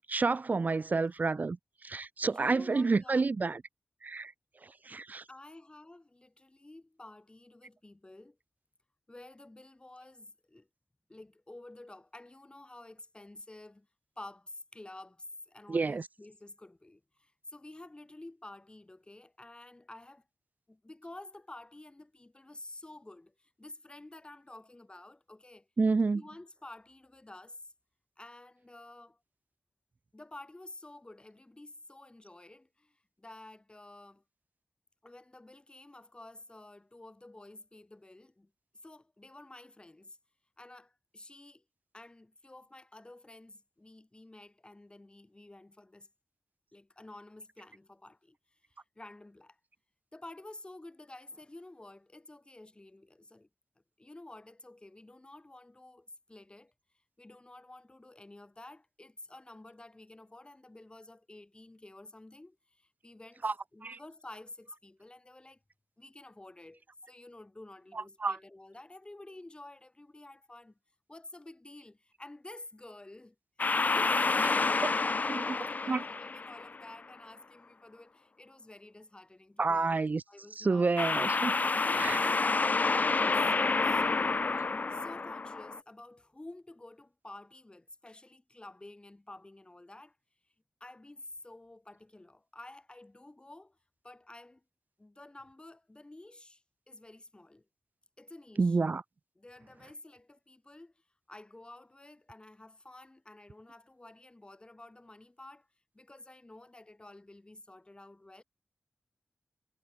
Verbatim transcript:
shop for myself rather. So I So felt what really bad. I have literally partied with people where the bill was l- like over the top. And you know how expensive pubs, clubs, and all these Yes. places could be. So we have literally partied, okay? And I have, because the party and the people were so good. This friend that I'm talking about, okay, he Mm-hmm. once partied with us, and uh, the party was so good. Everybody so enjoyed that. Uh, when the bill came, of course, uh, two of the boys paid the bill. So they were my friends, and uh, she and few of my other friends, we we met, and then we we went for this like anonymous plan for party, random plan. The party was so good. The guy said, "You know what? It's okay, Ashley. Sorry, you know what? It's okay. We do not want to split it. We do not want to do any of that. It's a number that we can afford." And the bill was of eighteen k or something. We went. We were five, six people, and they were like, "We can afford it. So you know, do not need to split and all that." Everybody enjoyed. Everybody had fun. What's the big deal? And this girl is spending all of that and asking me for the bill. It was very disheartening, to be I honest. I was not swear. so conscious about whom to go to party with, especially clubbing and pubbing and all that. I've been so particular. I I do go, but I'm the number the niche is very small. It's a niche. Yeah. They're the very selective people I go out with, and I have fun, and I don't have to worry and bother about the money part because I know that it all will be sorted out well.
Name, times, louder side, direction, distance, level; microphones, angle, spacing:
voice 1, 0.1-1.6 1.8-3.6 4.0-4.3 4.6-5.2 15.7-16.1 25.8-26.2 63.4-63.5 63.8-64.0 68.0-68.4 75.3-75.4 75.9-76.0 79.6-80.2 80.6-81.5 82.0-82.2 98.6-99.0, right 4 dB, 45° right, 0.5 m, -29 dB
voice 2, 2.2-3.2 5.3-8.4 9.1-10.7 11.1-13.9 14.2-20.2 20.7-25.7 26.1-27.7 28.2-29.2 30.1-34.2 35.0-38.5 38.8-40.2 40.6-41.6 41.9-46.1 46.7-48.4 49.0-49.6 50.1-53.5 54.0-56.7 57.2-65.6 66.0-70.8 71.1-73.4 73.6-81.1 81.7-82.5 82.8-84.5 84.9-90.2 90.8-93.8 94.0-94.6 95.0-97.7 98.2-98.8 99.4-100.9 101.3-105.7 105.9-108.4, left 2 dB, 25° left, 5.8 m, -51 dB
sound 1, 73.6-76.9 81.0-85.8, left 4 dB, 45° left, 0.5 m, -29 dB
cardioid pair, 60°, 4 cm